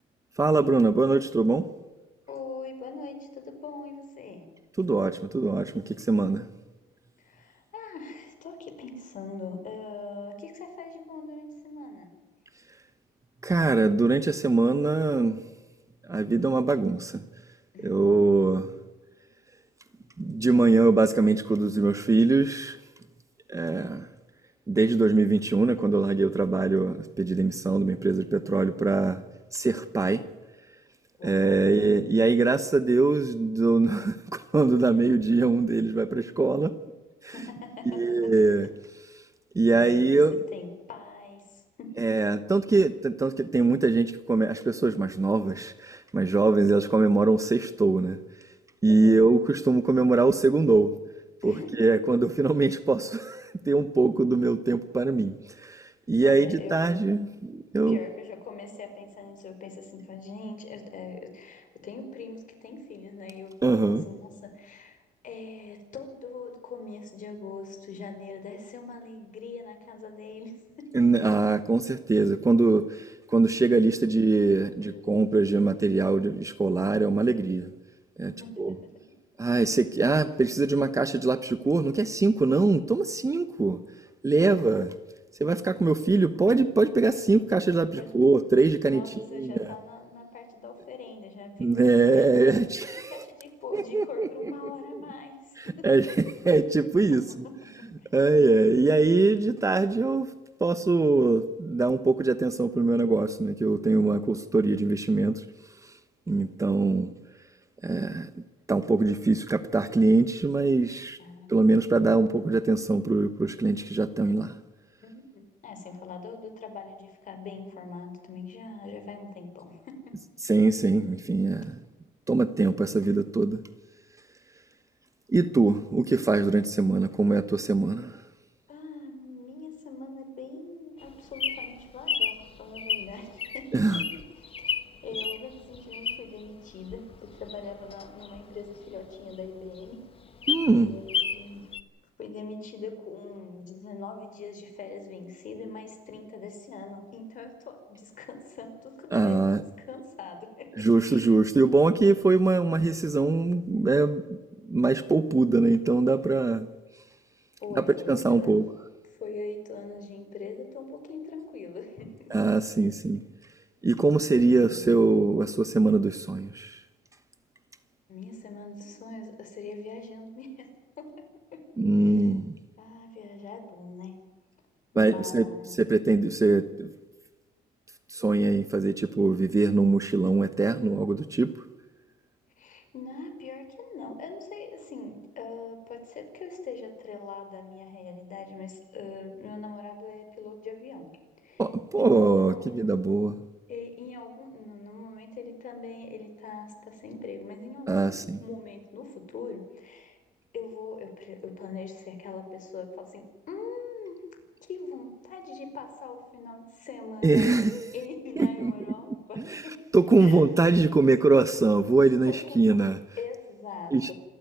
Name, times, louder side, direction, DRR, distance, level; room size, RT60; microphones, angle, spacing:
voice 1, 0.4-1.6 4.8-6.5 13.4-15.4 16.1-17.2 17.8-18.7 20.2-22.8 23.5-24.1 24.7-29.2 29.5-30.2 31.2-36.7 37.2-37.3 37.9-38.7 39.5-40.3 42.0-48.2 48.8-50.9 51.4-58.0 63.6-64.0 70.9-77.7 78.2-78.3 78.6-78.7 79.4-83.8 84.2-84.8 85.4-89.7 91.6-93.2 93.7-94.7 95.6-97.2 98.1-100.3 100.6-105.4 106.3-107.1 107.8-108.3 108.7-111.2 111.5-114.5 120.4-121.8 122.3-123.6 125.3-128.2 133.7-134.0 140.5-140.9 149.1-149.6 150.8-154.4 154.7-156.7 157.8-158.6 162.3-163.2 163.8-166.8 171.8-172.5 174.9-175.4 175.7-176.9 178.1-181.5 191.6-193.4 197.9-198.4 207.2-207.9 208.4-208.7 209.4-209.7 209.9-213.0 213.9-214.1, right 3 dB, 20° right, 12 dB, 1.0 m, -23 dB
voice 2, 2.3-4.5 7.2-12.1 17.7-18.2 31.2-31.8 37.3-38.3 39.7-40.2 40.5-42.0 48.9-49.3 51.4-52.2 56.2-56.9 57.9-70.9 74.7-75.0 78.3-78.8 84.4-84.7 88.0-88.1 88.8-91.9 92.1-92.5 93.1-95.3 95.6-95.9 97.1-97.9 111.2-111.6 115.0-120.2 128.7-134.7 135.0-140.0 140.8-141.7 142.2-151.3 157.6-158.6 159.2-162.3 164.3-165.0 168.1-170.7 171.0-171.7 172.0-172.3 172.8-174.2 174.9-175.8 182.6-191.1 191.4-191.6 192.0-192.8 193.7-200.2 200.5-204.3 204.6-207.5 207.9-209.8 210.2-210.4 210.7-210.8 212.2-212.8 213.2-214.1, left 4 dB, 50° left, 6 dB, 5.3 m, -41 dB
Bird vocalization bird call bird song, 131.0-136.5 136.9-139.1 139.4-139.5 139.8-139.9 140.2-141.4 141.7-141.8, left 7 dB, 35° left, 1.2 m, -31 dB
27.5 x 14.0 x 9.5 m, 1.2 s
cardioid pair, 110°, 17 cm